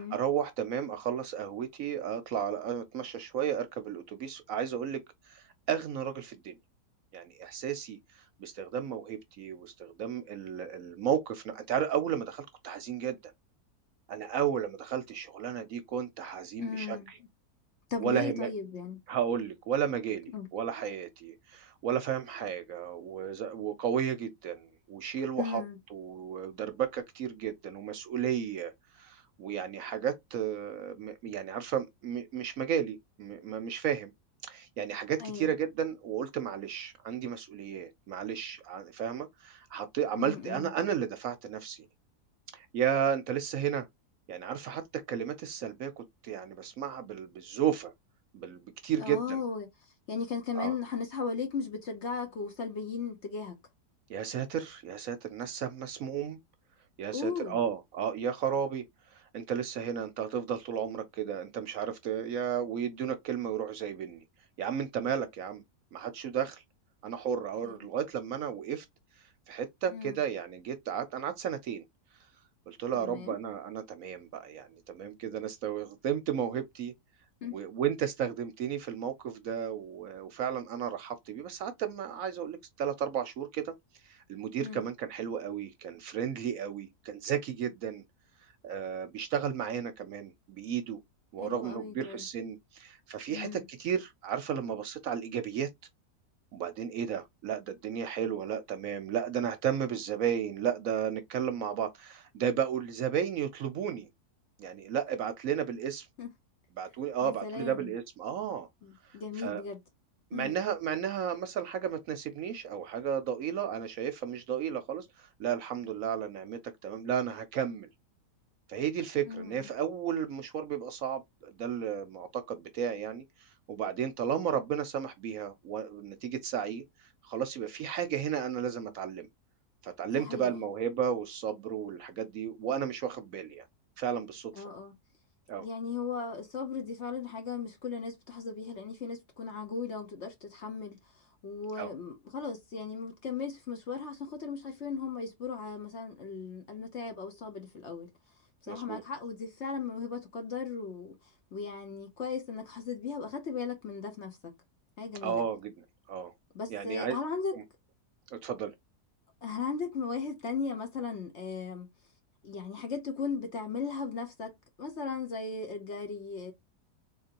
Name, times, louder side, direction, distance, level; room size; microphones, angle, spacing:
voice 1, 0.0-5.0 5.3-6.6 7.1-13.3 14.1-17.0 18.0-18.5 19.1-25.6 25.9-28.7 29.0-34.1 34.4-41.9 42.5-43.9 44.3-47.9 48.3-49.4 50.6-50.7 54.1-56.4 57.0-58.8 59.1-64.2 64.6-65.6 65.9-66.6 67.0-68.9 69.5-71.8 72.7-76.9 77.5-83.7 84.0-88.0 88.6-91.0 91.3-95.7 96.5-104.1 104.6-106.1 106.8-108.7 109.4-109.6 110.3-117.9 118.7-126.8 127.2-129.3 129.8-133.6 134.0-134.7 135.5-135.7 141.8-141.9 148.7-149.0 155.2-156.3 156.7-157.2 157.5-157.6 158.3-158.7, right 8 dB, 65° right, 0.9 m, -33 dB
voice 2, 16.6-17.1 17.9-19.0 20.3-20.5 25.4-25.8 35.2-35.5 40.2-40.7 49.0-49.7 50.1-53.5 57.1-57.6 67.6-67.9 69.9-70.2 72.9-73.4 77.4-77.6 84.6-84.9 91.4-92.2 93.3-93.6 106.2-106.3 107.2-107.9 108.8-109.8 110.3-110.6 119.2-119.7 130.2-130.5 134.5-134.9 135.6-141.0 141.4-148.1 148.7-151.2 151.5-154.4 155.0-155.4 156.5-157.6 159.4-161.9 162.4-166.5, left 5 dB, 55° left, 0.9 m, -37 dB
3.8 x 3.2 x 2.8 m
omnidirectional pair, 1.7 m